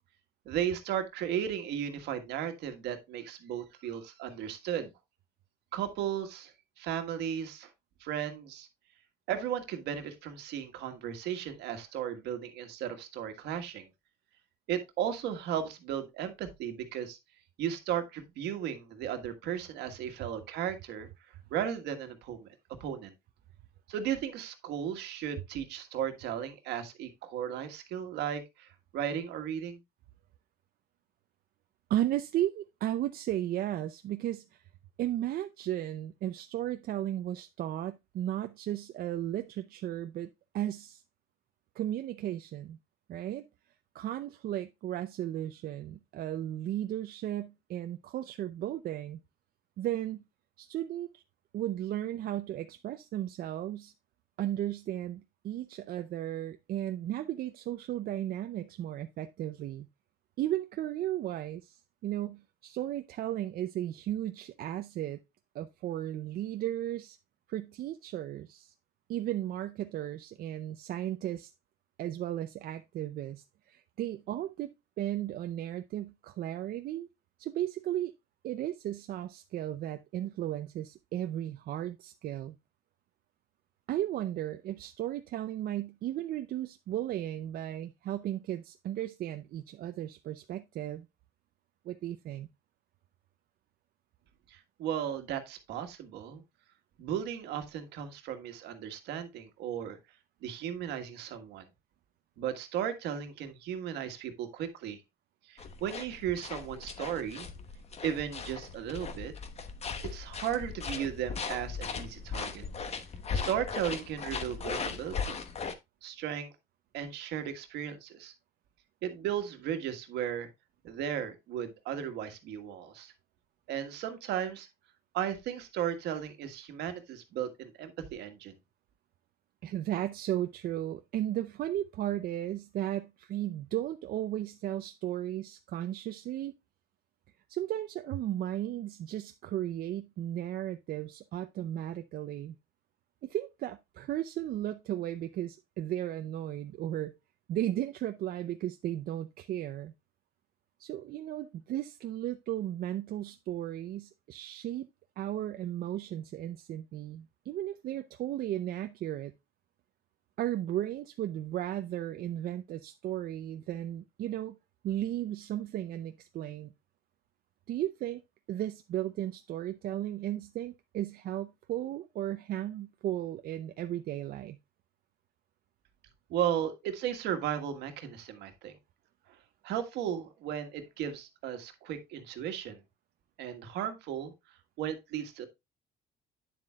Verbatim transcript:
They start creating a unified narrative that makes both feel understood. Couples, families, friends, everyone could benefit from seeing conversation as story building instead of story clashing. It also helps build empathy because you start viewing the other person as a fellow character rather than an opponent. opponent. So do you think schools should teach storytelling as a core life skill like writing or reading? Honestly, I would say yes, because imagine if storytelling was taught not just a literature, but as communication, right? Conflict resolution, uh, leadership, and culture building. Then students would learn how to express themselves, understand each other, and navigate social dynamics more effectively, even career wise. You know, storytelling is a huge asset uh, for leaders, for teachers, even marketers and scientists, as well as activists. They all depend on narrative clarity. So basically, it is a soft skill that influences every hard skill. I wonder if storytelling might even reduce bullying by helping kids understand each other's perspective. What do you think? Well, that's possible. Bullying often comes from misunderstanding or dehumanizing someone, but storytelling can humanize people quickly. When you hear someone's story, even just a little bit, it's harder to view them as an easy target. Storytelling can reveal vulnerability, strength, and shared experiences. It builds bridges where there would otherwise be walls. And sometimes, I think storytelling is humanity's built-in empathy engine. That's so true. And the funny part is that we don't always tell stories consciously. Sometimes our minds just create narratives automatically. I think that person looked away because they're annoyed or they didn't reply because they don't care. So, you know, these little mental stories shape our emotions instantly, even if they're totally inaccurate. Our brains would rather invent a story than, you know, leave something unexplained. Do you think this built in storytelling instinct is helpful or harmful in everyday life? Well, it's a survival mechanism, I think. Helpful when it gives us quick intuition, and harmful when it leads to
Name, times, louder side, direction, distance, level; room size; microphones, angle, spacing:
voice 1, 0.4-4.9 5.7-7.7 8.0-8.7 9.3-13.9 14.7-17.2 17.6-22.5 22.8-23.1 23.9-29.8 94.5-96.4 97.0-100.0 100.4-101.7 102.4-105.0 105.4-107.5 108.0-109.3 110.0-112.6 113.3-115.4 116.0-116.5 116.9-118.3 119.0-120.5 120.8-123.1 123.7-124.7 125.1-128.5 176.3-178.8 179.3-179.4 179.6-182.8 183.4-184.3 184.8-185.5, right 9 dB, 80° right, 1.6 m, -35 dB
voice 2, 31.9-34.6 35.0-40.3 40.5-41.0 41.8-42.8 43.1-43.4 43.9-49.2 49.8-50.2 50.6-51.2 51.5-53.9 54.4-59.9 60.4-65.2 65.5-67.2 67.5-68.7 69.1-71.5 72.0-77.1 77.4-78.1 78.4-82.6 83.9-91.1 91.8-92.5 129.6-136.5 137.5-142.6 143.2-147.1 147.5-149.9 150.8-154.9 155.2-159.3 160.4-164.6 164.8-166.7 167.7-168.2 168.5-174.6, right 12 dB, 60° right, 0.6 m, -35 dB
sound 1, 105.6-115.7, left 5 dB, 40° left, 1.1 m, -38 dB
9.6 x 7.4 x 2.3 m
cardioid pair, 110°, 17 cm